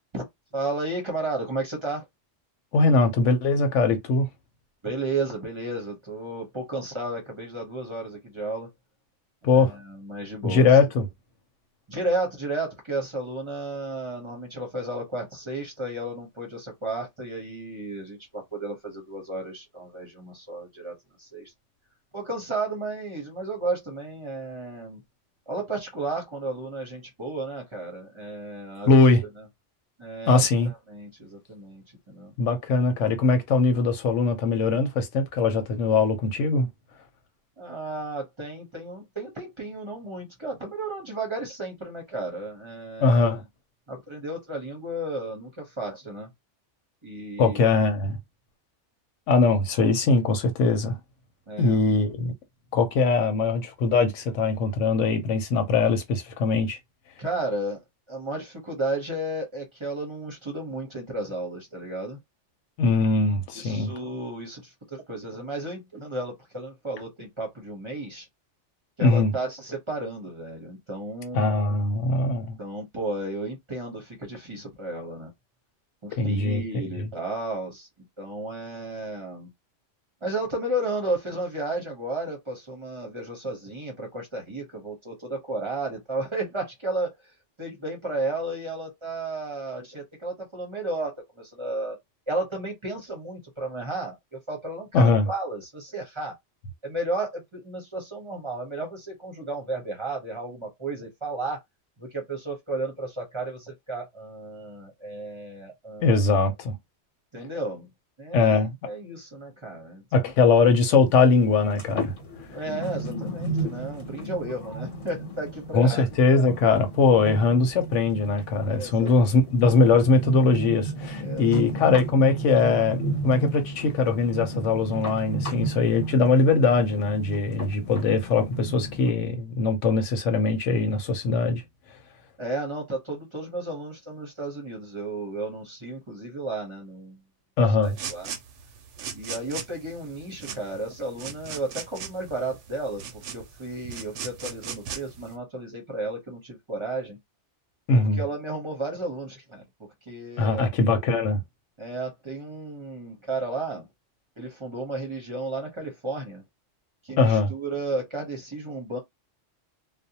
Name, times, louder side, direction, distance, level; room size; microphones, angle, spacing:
voice 1, 0.5-2.0 4.8-8.7 9.5-10.7 11.9-21.5 22.1-25.0 25.5-29.4 30.0-32.3 37.6-43.4 43.9-46.3 47.0-47.6 51.5-51.8 57.2-62.2 63.5-68.3 69.0-71.6 72.6-75.3 76.0-77.9 78.2-79.5 80.2-87.3 87.6-92.0 92.3-96.3 96.8-101.6 102.0-106.2 107.3-107.9 108.2-110.3 112.4-116.1 118.7-119.3 121.2-121.6 132.4-137.2 137.8-138.3 139.1-147.2 148.0-149.6 150.1-150.7 151.8-153.9 154.4-156.4 157.0-159.0, right 2 dB, 30° right, 0.7 m, -33 dB
voice 2, 2.7-4.3 9.4-9.7 10.4-11.0 28.9-29.2 30.3-30.7 32.4-36.7 43.0-43.4 47.4-48.2 49.3-51.0 51.6-52.3 52.7-56.8 62.8-63.9 69.0-69.3 71.3-72.6 76.2-76.6 77.0-77.1 94.9-95.3 106.0-106.8 108.3-108.7 110.1-112.1 115.7-131.6 137.6-138.0 147.9-148.2 150.4-151.4 157.2-157.5, left 4 dB, 85° left, 1.1 m, -21 dB
sound 1, 111.0-129.1, right 2 dB, 50° left, 1.1 m, -34 dB
sound 2, 137.8-145.3, right 7 dB, 85° right, 0.9 m, -38 dB
2.5 x 2.0 x 2.7 m
omnidirectional pair, 1.2 m